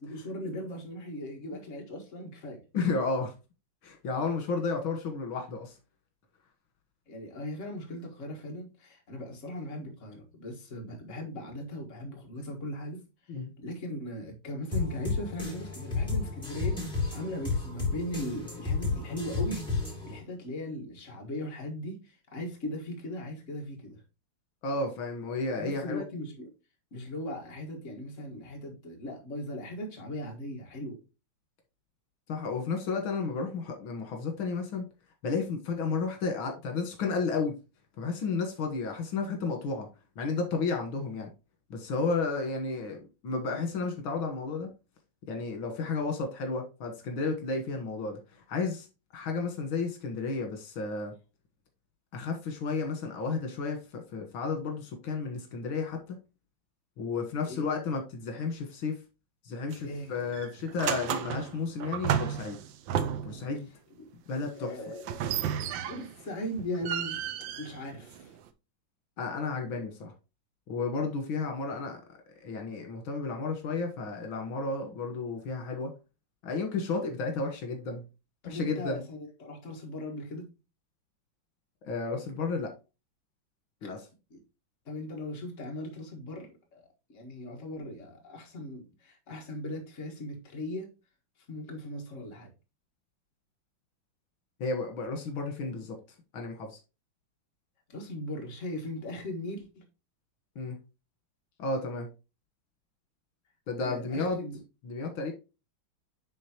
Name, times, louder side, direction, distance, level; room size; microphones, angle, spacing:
voice 1, 0.0-2.6 7.1-13.0 13.6-24.0 25.6-26.5 26.9-31.0 57.4-57.7 59.8-60.2 64.0-64.1 64.6-67.2 67.6-68.3 78.4-80.5 83.8-83.9 84.3-84.4 84.9-90.9 91.5-92.5 97.9-99.8 103.8-104.6, left 1 dB, 40° left, 1.9 m, -39 dB
voice 2, 2.7-3.3 3.8-5.7 13.3-13.5 24.6-26.0 32.3-34.8 35.2-37.5 38.0-39.9 40.2-41.3 41.7-44.7 45.3-48.9 49.1-51.1 52.1-56.2 57.0-59.0 59.5-62.6 63.3-63.7 64.3-64.7 69.2-70.1 70.7-72.0 72.4-75.9 76.4-78.0 78.5-79.0 81.8-82.7 83.8-84.0 94.6-96.0 96.3-96.8 100.6-100.8 101.6-102.1 103.7-104.4 104.8-105.3, left 4 dB, 85° left, 2.2 m, -32 dB
sound 1, 14.7-20.2, left 4 dB, ahead, 2.7 m, -32 dB
sound 2, 59.7-60.0 60.3-63.5 65.0-66.2 66.6-68.5, right 9 dB, 80° right, 1.4 m, -33 dB
10.5 x 3.8 x 2.9 m
omnidirectional pair, 2.2 m